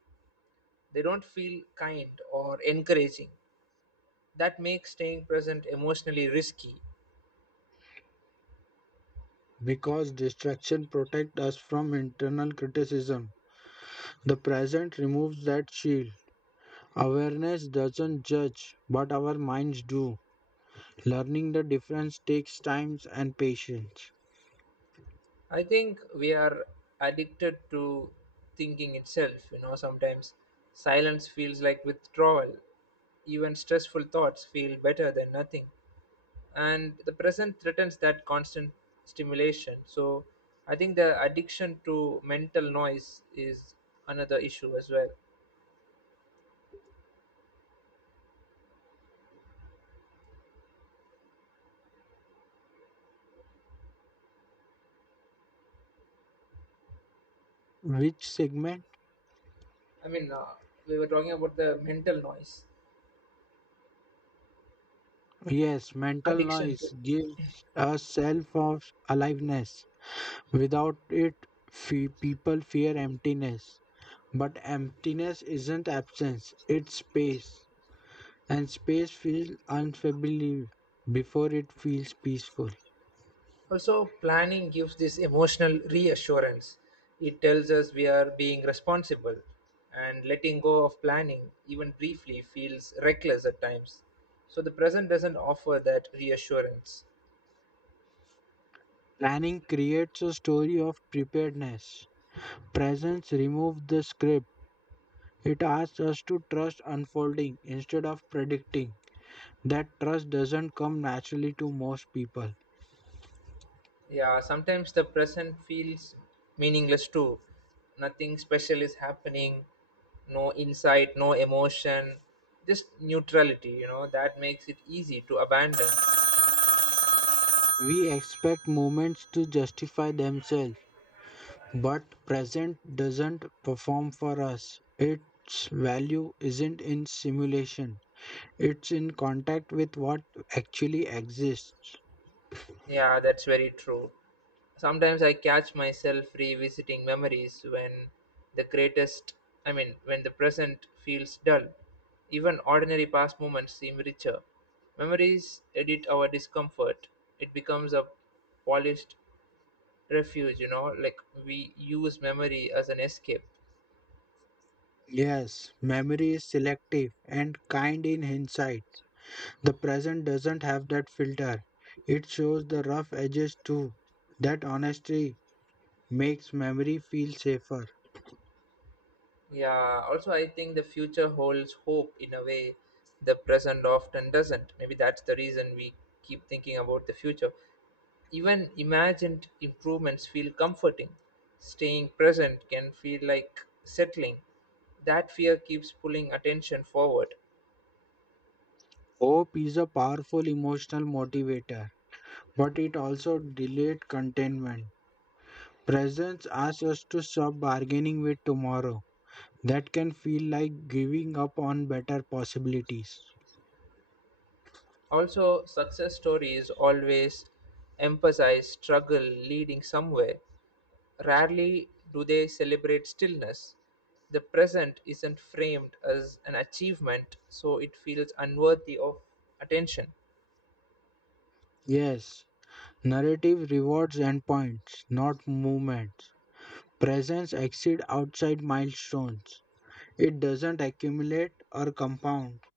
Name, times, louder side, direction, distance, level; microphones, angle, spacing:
voice 1, 0.9-3.3 4.4-6.8 25.5-26.6 27.0-28.1 28.6-30.3 30.8-32.6 33.3-35.7 36.5-38.7 39.2-40.2 40.7-43.6 44.1-45.1 60.0-60.6 60.9-62.6 66.2-66.9 67.4-67.5 77.3-77.4 83.7-86.7 87.2-89.4 89.9-94.0 94.6-97.0 102.4-102.5 114.1-116.2 116.6-117.4 118.0-119.6 120.3-122.2 122.6-126.0 142.9-144.1 144.8-148.1 148.5-149.2 149.7-150.8 151.1-151.7 152.3-154.4 155.0-156.9 157.4-158.1 158.7-159.0 160.1-163.4 179.5-182.8 183.2-185.9 186.3-187.5 188.3-191.1 191.6-193.5 193.9-194.4 195.0-197.3 215.1-217.4 218.0-220.4 221.2-223.7 224.3-227.3 227.5-229.2 229.7-230.1, right 1 dB, 75° right, 7.2 m, -28 dB
voice 2, 9.6-13.3 13.6-16.1 16.7-20.2 20.7-24.1 57.8-58.8 65.4-71.3 71.7-73.7 74.0-77.5 78.1-80.7 81.1-82.7 99.2-102.0 102.3-104.4 105.4-108.9 109.3-112.5 127.8-130.7 131.3-142.0 142.5-142.7 165.1-168.8 169.2-173.9 174.4-175.3 176.1-177.9 199.2-201.9 202.2-204.9 205.5-209.0 209.3-213.2 231.9-232.4 232.7-236.3 236.6-239.6 239.9-242.6, equal, ahead, 3.8 m, -30 dB
Telephone, 125.7-128.6, right 6 dB, 60° right, 1.6 m, -24 dB
omnidirectional pair, 1.4 m